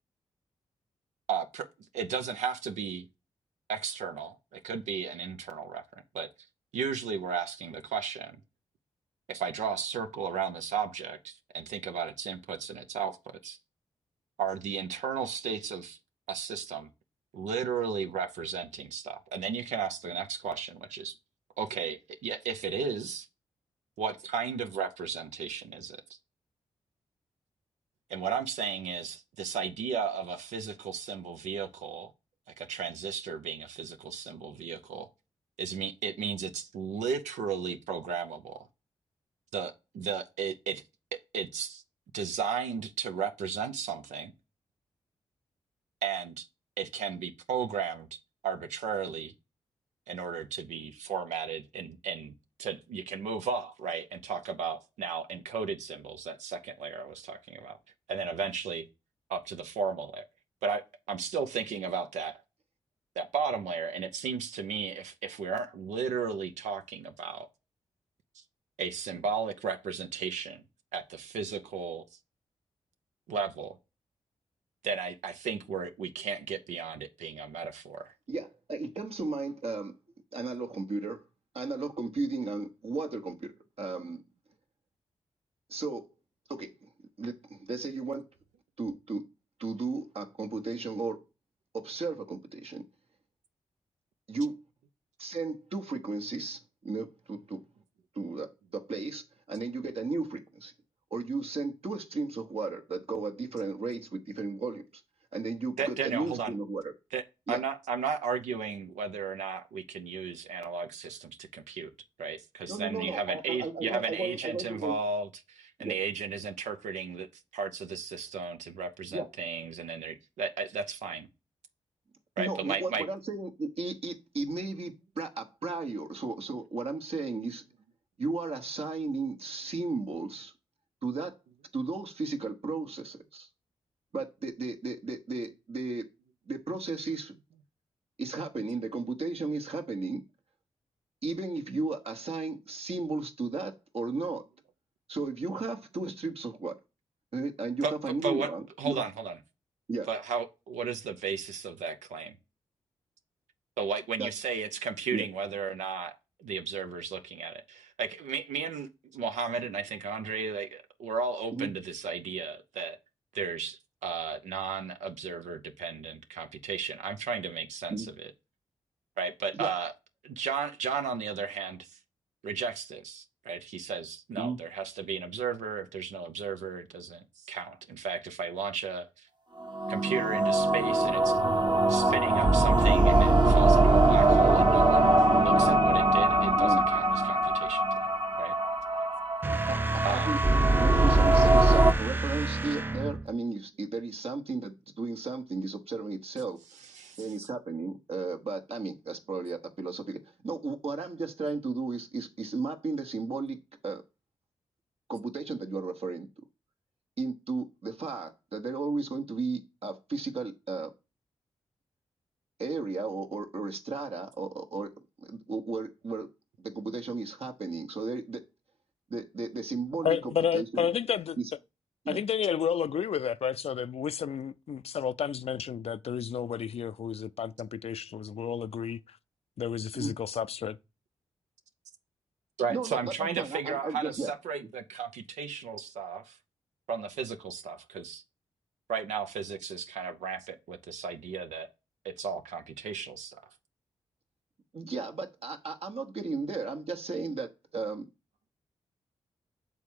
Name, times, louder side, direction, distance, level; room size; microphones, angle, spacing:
voice 1, 1.3-1.7 1.9-3.0 3.7-5.8 6.1-6.3 6.7-8.4 9.3-13.2 13.4-13.6 14.4-16.0 16.3-16.9 17.3-21.1 21.6-23.3 24.0-26.0 28.1-32.1 32.6-35.1 35.6-38.7 39.5-40.8 41.3-41.8 42.1-44.3 46.0-46.5 46.8-48.2 48.4-49.3 50.1-52.3 52.6-57.8 58.1-58.9 59.3-60.2 60.6-62.4 63.2-67.5 68.8-70.6 70.9-72.0 73.3-73.8 74.8-78.1 105.8-106.5 107.1-107.2 107.5-111.9 112.2-117.3 117.5-121.3 122.4-123.1 147.8-147.9 148.2-148.5 148.8-149.4 150.1-152.4 153.8-163.0 163.3-168.3 169.2-169.9 170.2-172.0 172.4-179.3 179.9-181.4 181.9-188.1 188.4-188.5 190.0-190.4 196.9-197.3 232.6-236.4 236.9-238.2 238.9-241.7 242.0-243.4, right 6 dB, 85° right, 0.6 m, -34 dB
voice 2, 78.3-79.9 80.3-81.2 81.5-83.5 83.8-84.2 85.7-86.1 86.5-86.9 87.2-88.3 88.8-89.2 89.6-91.2 91.7-92.8 94.3-94.6 95.2-97.6 98.1-99.2 99.5-100.7 101.1-104.8 105.3-106.9 107.5-107.6 112.7-115.0 115.8-116.0 119.1-119.3 122.4-127.6 128.2-130.5 131.0-131.3 131.7-133.5 134.1-136.0 136.5-137.3 138.2-140.2 141.2-144.4 145.1-146.7 147.3-149.0 149.9-150.1 154.2-154.3 155.1-155.3 161.5-161.7 167.9-168.1 169.5-169.7 174.4-174.6 186.5-186.8 189.7-189.8 190.1-190.4 190.8-196.6 197.2-200.2 200.4-203.6 203.8-204.0 205.1-206.3 207.2-210.9 212.6-214.9 215.3-216.3 216.6-218.4 219.1-220.9 221.4-221.5 222.0-222.2 229.9-230.1 232.7-234.3 244.7-248.1, right 3 dB, 55° right, 1.2 m, -34 dB
sound 1, 179.7-191.9, right 2 dB, 40° right, 1.1 m, -22 dB
sound 2, 189.4-193.4, right 2 dB, 15° right, 0.4 m, -31 dB
voice 3, 220.0-221.4 222.1-229.0 229.6-230.8, left 8 dB, 60° left, 0.4 m, -31 dB
6.8 x 3.6 x 4.6 m
supercardioid pair, 40°, 12 cm